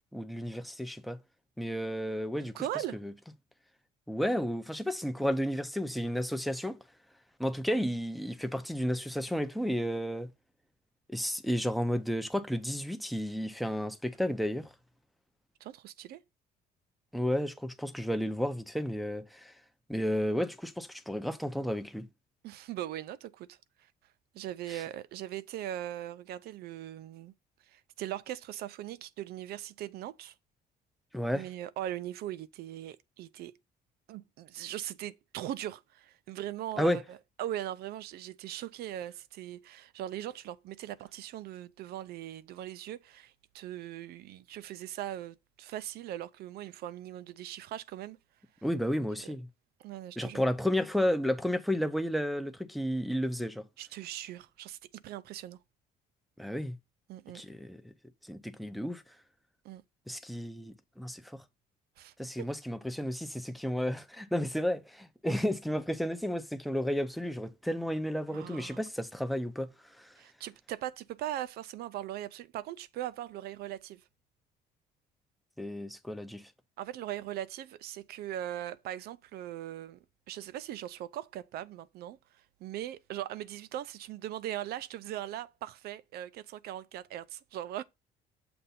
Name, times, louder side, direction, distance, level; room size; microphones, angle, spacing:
voice 1, 0.1-1.2 1.6-2.5 3.0-3.1 4.1-6.8 7.4-10.3 11.1-14.7 17.1-19.5 19.9-22.1 24.7-24.8 31.1-31.4 36.8-37.0 48.6-49.5 50.2-53.6 56.4-56.8 57.3-57.8 58.2-59.0 60.1-61.4 62.2-69.7 70.0-70.1 75.6-76.5, equal, ahead, 0.5 m, -32 dB
voice 2, 2.6-3.0 15.6-16.2 22.4-23.6 24.3-27.3 27.7-30.3 31.3-33.6 34.1-48.2 49.8-50.4 53.8-55.6 57.1-57.4 59.6-59.8 62.0-62.5 68.3-68.8 70.2-74.0 76.8-87.8, right 12 dB, 70° right, 0.4 m, -40 dB
6.9 x 2.6 x 5.6 m
cardioid pair, 110°, 17 cm